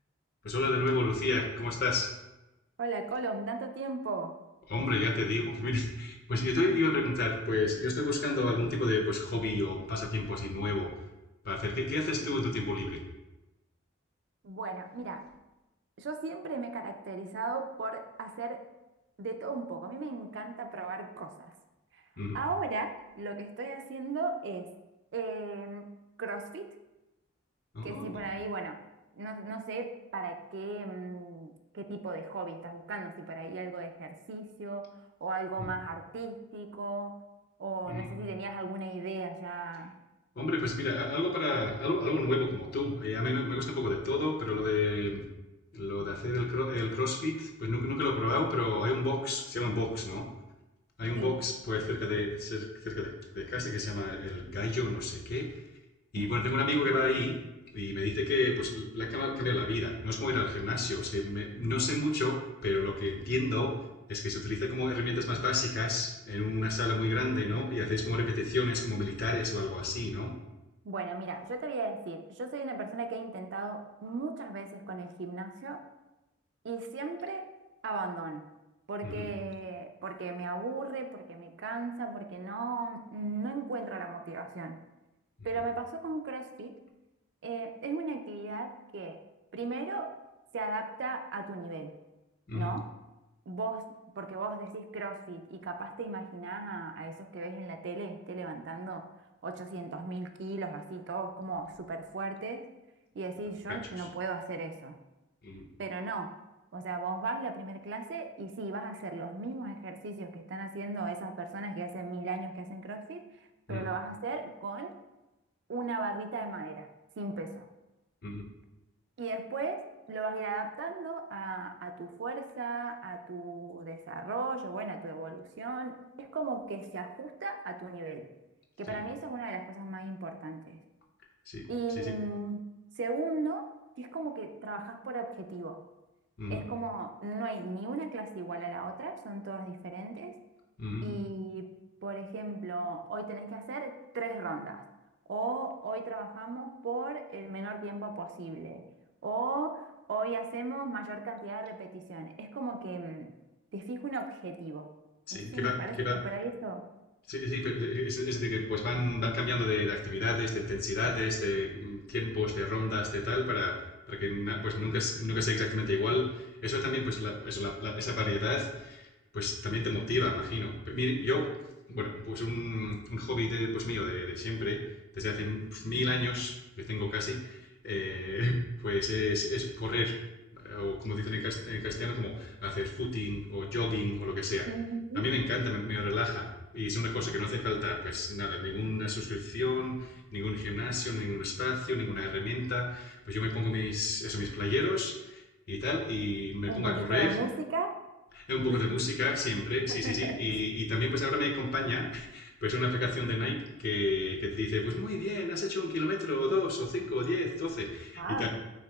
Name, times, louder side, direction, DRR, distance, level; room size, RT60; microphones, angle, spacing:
voice 1, 0.4-2.1 4.7-10.9 11.4-13.0 22.2-22.4 27.7-28.1 35.6-35.7 37.9-38.1 40.4-45.2 45.7-50.3 51.0-53.1 53.3-55.5 56.1-57.4 57.7-62.4 62.6-63.7 64.1-70.3 79.0-79.2 92.5-92.7 104.0-104.1 105.4-105.6 113.7-113.8 118.2-118.4 128.9-129.0 131.5-131.6 132.0-132.1 136.4-136.6 140.8-141.1 155.3-156.2 157.3-163.7 164.1-169.1 169.3-171.4 171.9-174.8 175.1-180.1 180.5-184.7 185.1-186.5 186.7-197.4 198.3-208.5, left 2 dB, 50° left, 1 dB, 0.6 m, -31 dB
voice 2, 2.8-4.3 6.7-6.8 14.4-15.2 16.0-18.6 19.2-21.5 22.3-24.7 25.1-25.9 26.2-26.7 27.8-28.8 29.2-34.9 35.2-37.2 37.6-39.9 51.1-51.4 56.2-56.3 70.8-75.8 76.6-77.5 77.8-78.4 78.9-84.8 85.4-86.7 87.4-89.2 89.5-90.1 90.5-91.9 92.5-92.9 93.5-93.8 94.2-99.1 99.4-102.6 103.1-105.0 105.8-106.3 106.7-113.2 113.7-114.9 115.7-116.9 117.2-117.7 119.2-119.8 120.1-128.3 128.8-130.8 131.7-132.6 133.0-133.7 134.0-135.8 136.5-140.3 141.0-141.6 142.0-144.8 145.3-148.8 149.2-149.8 150.1-153.3 153.7-154.9 155.3-156.8 184.7-185.2 196.7-197.9 198.7-198.9 199.9-200.6 208.2-208.5, right 3 dB, 60° right, 7 dB, 0.4 m, -36 dB
4.8 x 3.5 x 2.2 m, 0.99 s
head